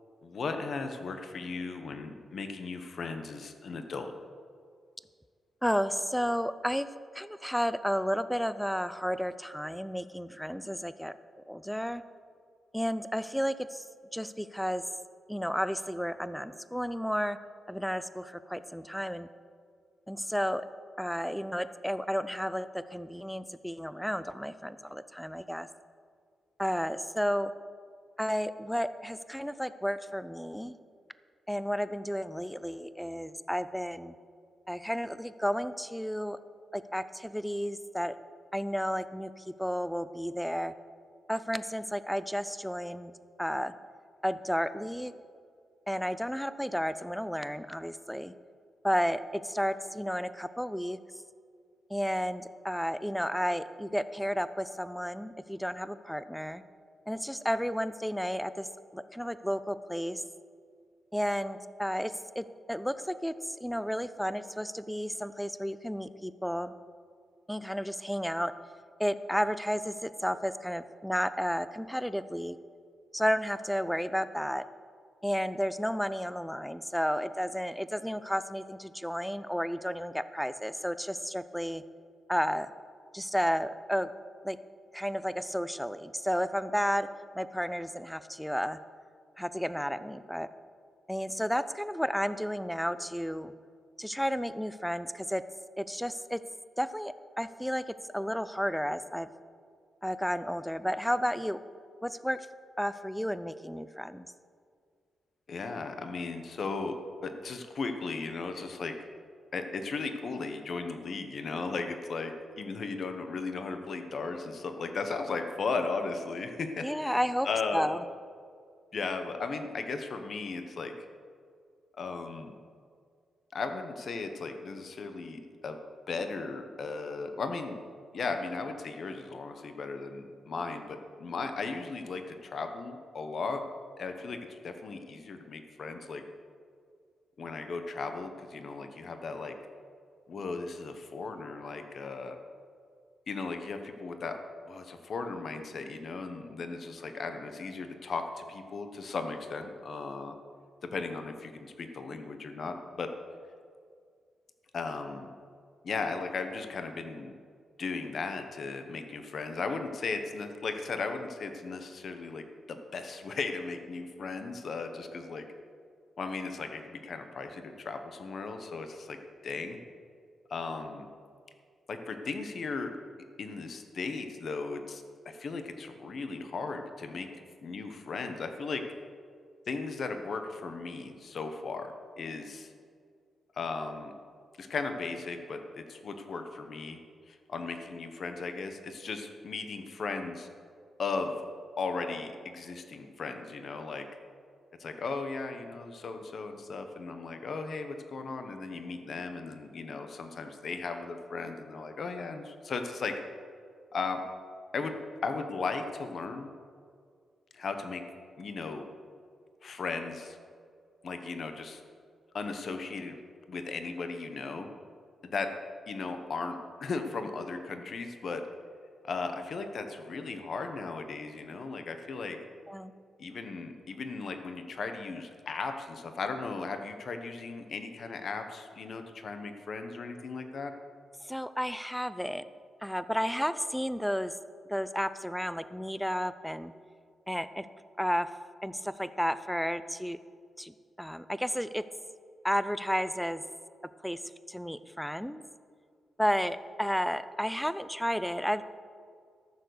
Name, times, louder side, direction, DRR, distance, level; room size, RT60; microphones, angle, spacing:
voice 1, 0.2-4.1 105.5-107.0 107.2-109.0 109.5-117.9 118.9-120.9 122.0-122.5 123.5-125.8 126.1-127.8 128.1-133.6 134.0-136.2 137.4-139.5 140.3-142.4 143.3-144.4 144.6-150.3 150.9-153.1 154.7-155.3 155.8-157.3 157.8-165.5 166.2-169.2 169.4-169.8 170.5-171.1 171.9-172.9 173.4-177.3 177.6-178.8 179.7-182.7 183.6-184.1 184.6-187.0 187.3-190.5 191.0-191.4 191.8-194.1 194.8-203.2 203.9-204.2 204.7-205.0 205.2-206.5 207.5-208.0 208.4-208.8 209.6-210.4 211.0-211.8 212.3-213.2 213.5-214.7 215.2-215.5 215.9-218.5 219.0-222.4 223.2-230.7, left 4 dB, 55° left, 7 dB, 1.0 m, -36 dB
voice 2, 5.6-6.9 7.1-11.1 11.5-12.0 12.7-13.8 14.1-14.8 15.3-17.4 17.7-19.3 20.1-20.6 21.0-25.7 26.6-27.5 28.2-30.7 31.5-34.1 34.7-36.4 36.7-38.2 38.5-40.7 41.3-43.1 43.4-43.7 44.2-45.1 45.9-48.3 48.8-51.0 51.9-56.6 57.1-60.2 61.1-66.7 67.5-68.5 69.0-72.6 73.1-74.6 75.2-81.8 82.3-82.7 83.1-84.1 84.4-84.6 84.9-87.1 87.4-88.8 89.4-90.5 91.1-93.5 94.0-95.4 95.8-96.4 96.8-99.3 100.0-101.6 102.0-102.5 102.8-104.3 116.8-117.5 117.7-118.0 222.7-222.9 231.3-232.4 232.8-234.3 234.7-236.7 237.3-237.7 238.0-238.3 238.6-240.2 240.6-241.8 242.4-243.4 244.0-244.2 244.5-245.4 246.2-248.6, equal, ahead, 13 dB, 0.4 m, -32 dB
14.0 x 6.9 x 6.5 m, 2.1 s
wide cardioid pair, 125°, 0 cm